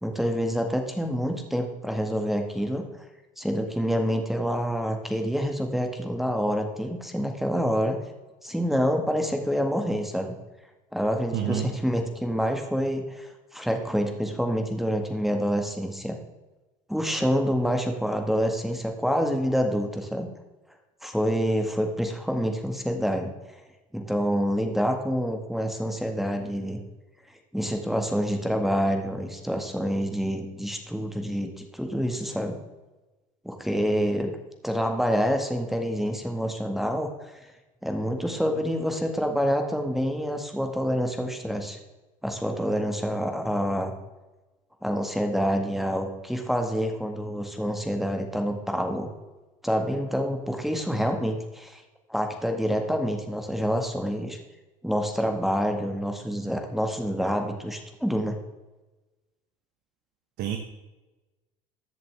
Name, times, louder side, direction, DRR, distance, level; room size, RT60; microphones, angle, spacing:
voice 1, 0.0-2.8 3.4-8.0 8.4-10.3 10.9-16.2 16.9-20.3 21.0-23.3 23.9-26.8 27.5-32.6 33.4-34.3 34.6-37.3 37.8-41.8 42.2-43.9 44.8-49.1 49.6-51.8 52.1-54.4 54.8-58.4, equal, ahead, 3 dB, 1.7 m, -27 dB
voice 2, 11.3-11.7 60.4-60.6, right 10 dB, 60° right, 6 dB, 1.1 m, -27 dB
14.0 x 7.8 x 3.5 m, 1.1 s
hypercardioid pair, 75°, 19 cm